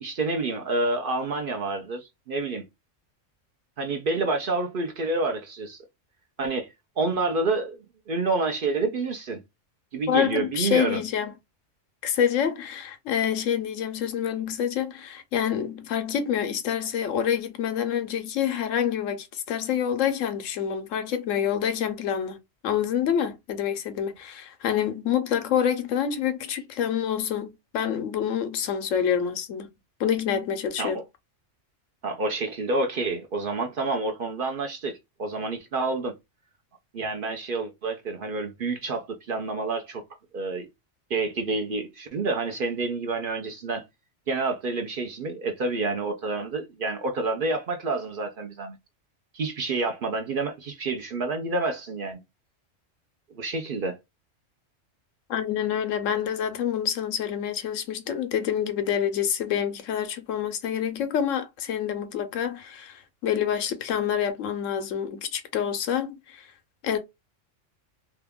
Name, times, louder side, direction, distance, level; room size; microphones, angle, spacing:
voice 1, 0.0-2.6 3.8-5.8 6.4-9.4 9.9-11.0 30.8-31.0 32.0-36.1 36.9-40.0 40.3-40.7 41.1-43.8 44.3-48.8 49.3-52.2 53.3-54.0, right 3 dB, 55° right, 0.7 m, -28 dB
voice 2, 10.1-11.3 12.0-22.4 22.6-29.7 30.0-31.0 55.3-66.5 66.8-67.0, left 9 dB, 85° left, 1.0 m, -27 dB
2.9 x 2.3 x 3.4 m
omnidirectional pair, 1.3 m